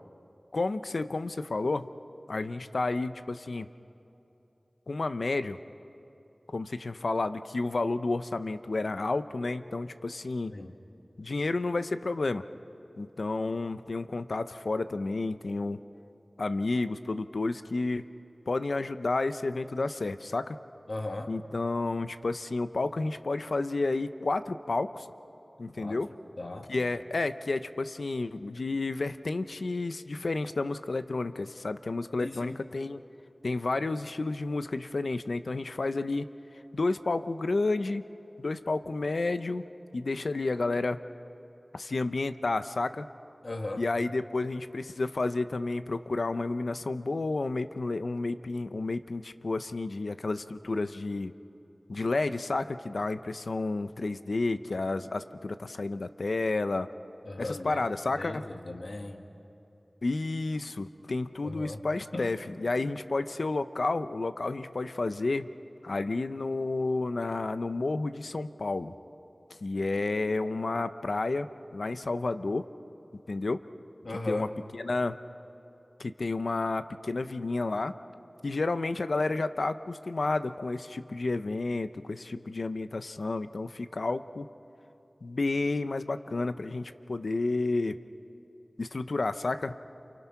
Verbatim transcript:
Como que você, como você falou, a gente tá aí, tipo assim, com uma média, como você tinha falado, que o valor do orçamento era alto, né? Então, tipo assim, Sim. dinheiro não vai ser problema. Então, tenho contatos fora também, tenho amigos, produtores que podem ajudar esse evento a dar certo, saca? Aham. Então, tipo assim, o palco a gente pode fazer aí quatro palcos, entendeu? Quatro, tá. Que é, é, que é tipo assim, de vertentes diferentes da música eletrônica. Você sabe que a música Sim, eletrônica sim. tem, tem vários estilos de música diferentes, né? Então a gente faz ali dois palcos grandes, dois palcos médio e deixa ali a galera se ambientar, saca? E Aham. aí depois a gente precisa fazer também, procurar uma iluminação boa, um mapping, le- um mapping, um mapping tipo assim, de aquelas estruturas de, de L E D, saca? Que dá uma impressão três D, que as, as pinturas tá saindo da tela, essas Aham. paradas, Laser, saca? laser também. Isso, tem tudo isso para Aham. staff. E aí a gente pode ser o local, o local a gente pode fazer ali no, na, no Morro de São Paulo, que é uma praia lá em Salvador, entendeu? Que tem uma Aham. pequena, que tem uma pequena vilinha lá, que geralmente a galera já está acostumada com esse tipo de evento, com esse tipo de ambientação, então fica algo bem mais bacana para a gente poder estruturar, saca?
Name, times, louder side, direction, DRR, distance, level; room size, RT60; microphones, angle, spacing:
voice 1, 0.5-1.9 2.3-3.7 4.9-5.6 6.5-10.5 11.2-12.4 13.0-15.8 16.4-18.0 18.5-20.6 21.3-25.1 25.6-26.1 26.7-33.0 33.4-36.3 36.7-38.0 38.4-39.6 39.9-41.0 41.7-43.1 43.8-51.3 51.9-56.9 57.4-58.4 60.0-65.5 65.8-68.9 69.6-72.7 73.3-73.6 74.3-74.5 74.7-75.2 76.0-77.9 78.4-84.5 85.2-88.0 88.8-89.8, left 3 dB, 85° left, 11 dB, 0.7 m, -31 dB
voice 2, 20.9-21.3 25.8-26.7 32.2-32.6 43.4-43.9 57.3-59.3 61.4-61.8 62.1-62.4 74.0-74.5, left 2 dB, 70° left, 4 dB, 1.8 m, -37 dB
28.5 x 28.0 x 5.9 m, 2.8 s
wide cardioid pair, 50°, 0 cm